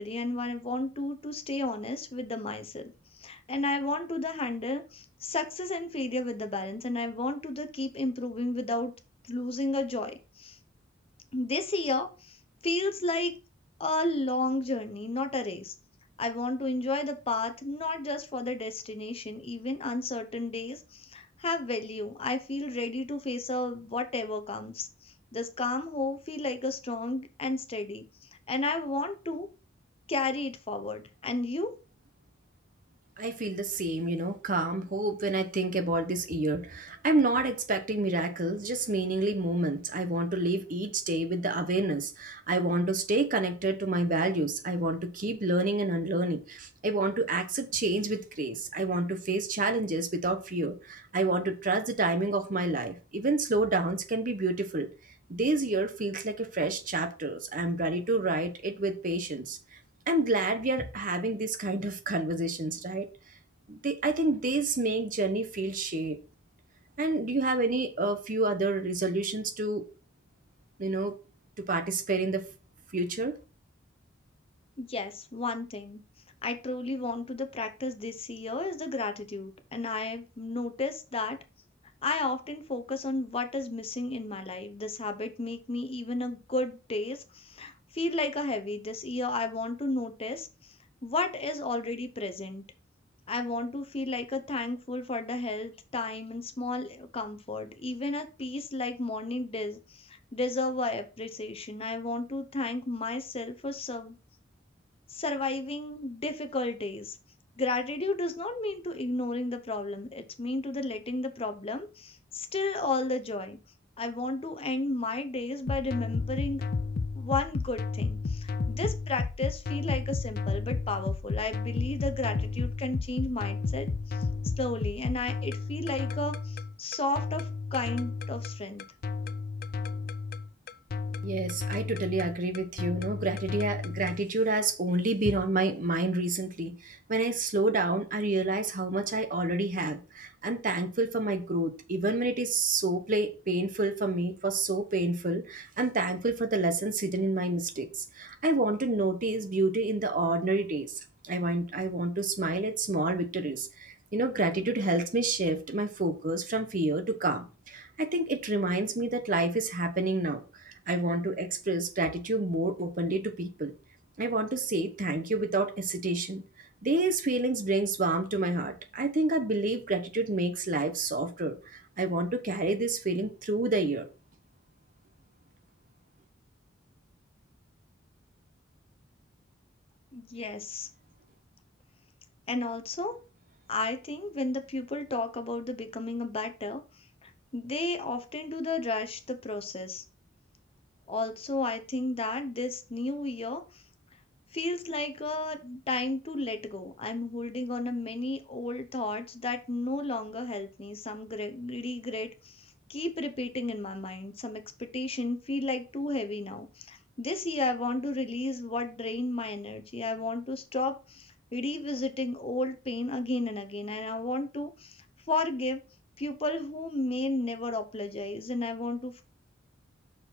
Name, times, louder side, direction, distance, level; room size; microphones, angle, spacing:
voice 1, 0.0-8.9 9.2-10.6 11.3-12.4 12.6-13.3 13.8-15.7 16.2-28.0 28.5-29.5 30.1-31.8 74.8-76.0 76.4-81.4 82.0-90.5 91.0-92.6 93.3-104.2 105.1-107.2 107.6-113.6 114.0-116.6 117.1-124.3 124.6-128.9 180.1-180.9 182.5-183.2 183.7-186.8 187.2-190.0 191.1-193.8 194.5-215.8 216.2-219.2, left 2 dB, 30° left, 0.8 m, -33 dB
voice 2, 33.2-54.9 55.3-59.6 60.1-63.1 63.7-66.2 67.0-69.9 70.8-71.1 71.6-72.4 72.9-73.4 131.2-151.0 151.3-163.7 164.2-166.4 166.8-174.1, right 2 dB, 45° right, 1.0 m, -29 dB
sound 1, 115.7-134.2, left 4 dB, 50° left, 0.4 m, -33 dB
6.2 x 4.9 x 5.4 m
head